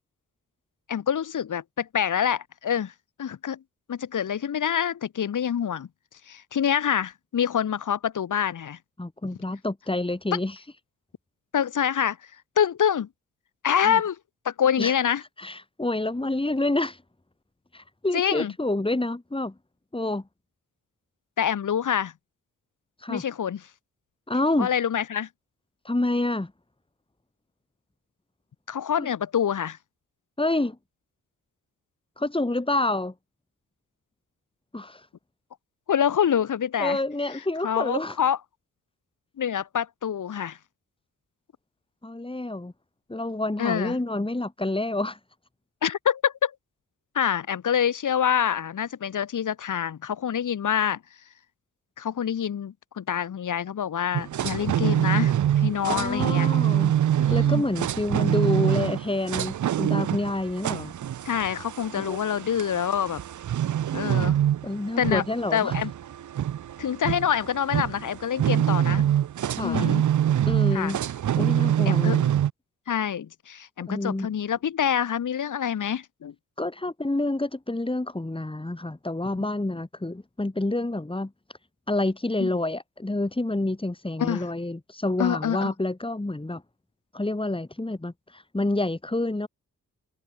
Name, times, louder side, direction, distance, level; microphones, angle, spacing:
voice 1, 0.9-2.9 3.2-3.6 3.9-5.9 6.3-8.8 11.5-12.2 12.6-13.1 13.6-14.2 14.5-15.2 18.1-18.5 21.4-22.1 23.1-23.6 24.6-25.3 28.7-29.8 35.9-37.0 37.6-38.4 39.4-40.6 43.6-43.9 45.8-46.5 47.2-51.0 52.0-56.5 57.3-57.6 61.2-63.2 63.9-64.4 65.0-65.2 65.5-65.9 66.8-69.1 69.6-70.0 70.7-70.9 71.9-72.2 72.9-76.3 82.4-82.5 84.2-84.4 85.2-85.7, left 8 dB, 75° left, 3.6 m, -26 dB
voice 2, 9.0-10.6 13.8-14.0 14.8-14.9 15.4-17.0 17.7-19.5 19.9-20.3 23.0-23.2 24.3-24.7 25.8-26.5 29.0-29.1 30.4-30.8 32.2-33.1 34.7-35.1 36.8-38.2 42.0-42.7 43.1-45.2 55.8-56.9 57.3-60.9 61.9-62.2 64.6-65.7 69.6-69.8 70.5-71.0 71.4-72.2 73.9-74.3 76.6-81.3 81.9-86.6 87.1-89.5, left 2 dB, 15° left, 7.8 m, -28 dB
sound 1, 54.1-72.5, right 11 dB, 70° right, 0.8 m, -25 dB
cardioid pair, 70°, 31 cm